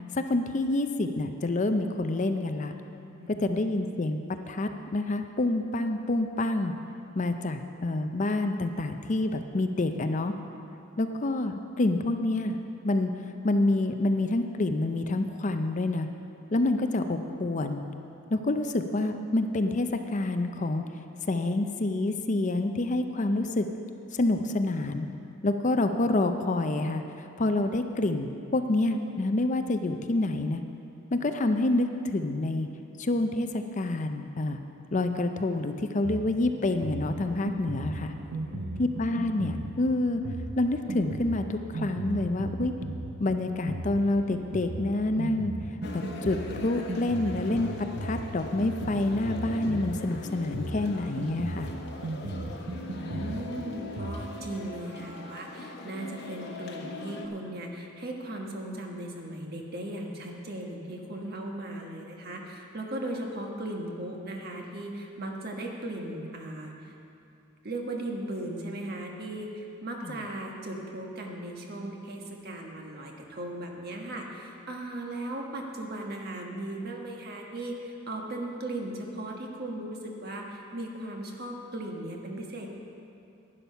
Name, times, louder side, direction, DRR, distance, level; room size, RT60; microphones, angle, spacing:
voice 1, 0.1-2.7 3.3-4.2 4.5-6.7 7.1-10.3 11.0-12.6 12.8-13.1 13.4-16.1 16.5-17.8 18.3-20.8 21.3-23.7 24.1-25.1 25.4-30.6 31.1-32.7 33.0-34.6 34.9-38.1 38.8-40.2 40.6-42.7 43.2-45.5 45.9-47.7 48.0-51.7 70.0-70.1, left 2 dB, 40° left, 7 dB, 0.5 m, -27 dB
voice 2, 3.2-3.8 38.0-38.9 52.8-66.9 67.6-82.7, right 1 dB, 50° right, 1 dB, 1.4 m, -37 dB
Drum kit, 36.0-54.2, right 2 dB, 85° right, 0.9 m, -37 dB
sound 1, 45.8-57.3, left 2 dB, 55° left, 1.1 m, -41 dB
11.5 x 9.9 x 5.6 m, 2.7 s
head